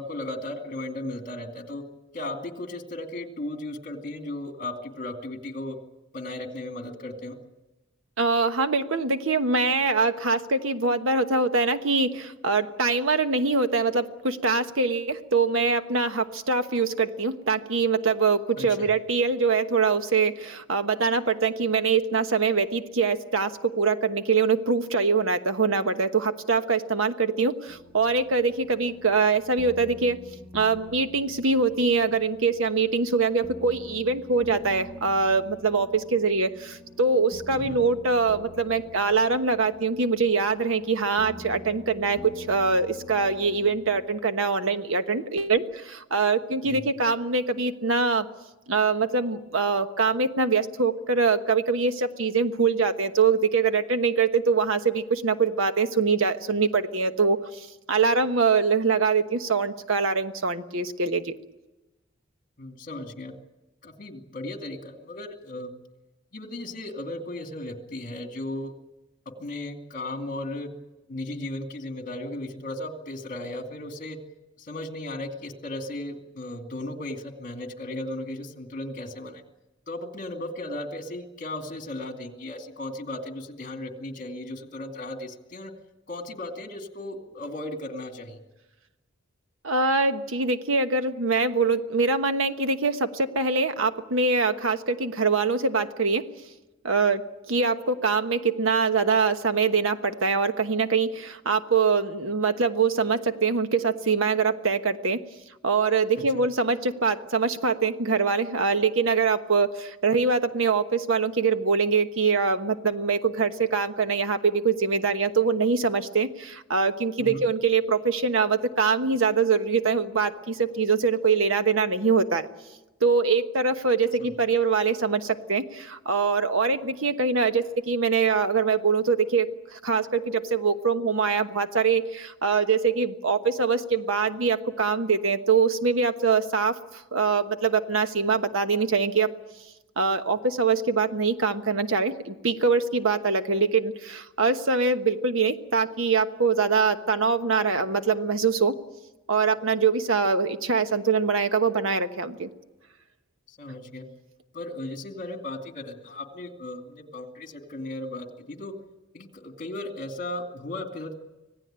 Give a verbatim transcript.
आपको लगातार रिमाइंडर मिलता रहता है। तो क्या आप भी कुछ इस तरह के टूल्स यूज़ करती हैं जो आपकी प्रोडक्टिविटी को बनाए रखने में मदद करते हो? अ, हाँ, बिल्कुल देखिए मैं अ, ख़ास करके बहुत बार ऐसा होता है ना कि अ, टाइमर नहीं होता है मतलब कुछ टास्क के लिए, तो मैं अपना हबस्टाफ यूज़ करती हूँ ताकि मतलब अ, कुछ अ, अच्छा, मेरा टीएल जो है थोड़ा उसे अ, बताना पड़ता है कि मैंने इतना समय व्यतीत किया है इस टास्क को पूरा करने के लिए, उन्हें प्रूफ चाहिए होना था होना पड़ता है, तो हबस्टाफ का इस्तेमाल करती हूँ। और एक अ, देखिए कभी क ऐसा भी होता है देखिए अ, मीटिंग्स भी होती हैं अगर इन केस या मीटिंग्स हो गया या फिर कोई इवेंट हो जाता है अ, मतलब ऑफ़िस के ज़रिए, तो उसका भी नोट अ, मतलब मैं अलार्म लगाती हूँ कि मुझे याद रहे कि हाँ, आज अटेंड करना है कुछ अ, इसका ये इवेंट अटेंड करना है ऑनलाइन अटेंड इवेंट अ, क्योंकि जी। देखिए काम में कभी इतना अ, मतलब अ, काम में इतना व्यस्त होकर कभी-कभी ये सब चीज़ें भूल जाते हैं। तो देखिए अगर अटेंड नहीं करते तो वहाँ से भी कुछ ना कुछ बातें सुनी जा सुननी पड़ती हैं। तो अलार्म ल लगा देती हूँ साउंड्स का अलार्मिंग साउंड चीज़ के लिए। जी। हुँ, समझ गया। काफ़ी बढ़िया तरीका है। मगर अ, ये बताइए जैसे अगर कोई ऐसा व्यक्ति है जो अपने काम और निजी जीवन की ज़िम्मेदारियों के बीच थोड़ा-सा पिस रहा है या फिर उसे समझ नहीं आ रहा है कि किस तरह से अ, दोनों को एक साथ मैनेज करे या दोनों के बीच संतुलन कैसे बनाए? तो आप अपने अनुभव के आधार पे ऐसी क्या उसे सलाह देंगी? ऐसी कौन-सी बातें जो उसे ध्यान रखनी चाहिए, जो उसे तुरंत राहत दे सकती हैं और कौन-सी बातें हैं जिसको अवॉइड करना चाहिए? अ, जी देखिए, अगर मैं बोलूँ मेरा मानना है कि देखिए सबसे पहले आप अपने अ, ख़ास करके घरवालों से बात करिए अ, कि आपको काम में कितना ज़्यादा समय देना पड़ता है और कहीं न कहीं आप अ, मतलब वो समझ सकते हैं उनके साथ सीमाएँ अगर आप तय करते हैं और देखिए अच्छा। वो समझ पा समझ पाते हैं घरवाले अ, लेकिन अगर आप अ, रही बात अपने ऑफ़िस वालों की अगर बोलेंगे कि अ, मतलब मेरे को घर से काम करना है, यहाँ पे भी कुछ ज़िम्मेदारियाँ तो वो नहीं समझते अ, क्योंकि हुँ, देखिए हुँ। उनके लिए प्रोफ़ेशन अ, मतलब काम ही ज़्यादा ज़रूरी होता है, बाकी सब चीज़ों से उन्हें कोई लेना-देना नहीं होता है। तो एक तरफ जैसे कि समझा। परिवार वाले समझ सकते हैं और और एक देखिए कहीं न जैसे कि मैंने अ, अगर मैं बोलूँ तो देखिए ख़ास करके जब से वर्क फ्रॉम होम आया बहुत सारे अ, जैसे कि ऑफ़िस आवर्स के बाद भी आपको काम देते हैं, तो उसमें भी आप अ, साफ़ अ, मतलब अपना सीमा बता देनी चाहिए कि आप अ, ऑफ़िस आवर्स के बाद नहीं काम करना चाह रहे। पीक आवर्स की बात अलग है, लेकिन असमय बिल्कुल भी नहीं, ताकि आपको ज़्यादा तनाव ना रह मतलब महसूस हो और अपना जो भी स इच्छा है संतुलन बनाने का, वो बनाए रखें आप। जी। समझ गया। पर अ, जैसे इस बारे में बात ही कर रहे थे ना, आपने अ, अपने बाउंड्री सेट करने की बात की थी, तो देखिए क कई बार ऐसा हुआ आपके साथ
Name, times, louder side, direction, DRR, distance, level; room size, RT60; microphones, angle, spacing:
voice 1, 0.0-1.8 2.1-5.8 6.1-7.4 18.6-18.9 37.5-37.8 46.6-46.8 62.6-63.3 63.8-65.7 66.3-68.7 69.4-70.7 71.1-74.2 74.6-79.4 79.9-85.7 86.1-88.4 106.1-106.4 117.2-117.4 124.2-124.3 153.5-154.0 154.5-158.7 159.1-161.1, left 1 dB, 40° left, 5 dB, 2.4 m, -36 dB
voice 2, 8.2-30.2 30.5-48.3 48.7-61.3 89.6-96.3 96.8-105.2 105.6-122.5 123.0-136.8 137.1-139.3 140.0-148.7 149.3-152.5, right 4 dB, 80° right, 9 dB, 1.2 m, -23 dB
sound 1, 27.7-44.1, left 1 dB, 10° right, 1.5 m, -46 dB
25.5 x 17.0 x 8.9 m, 1.1 s
head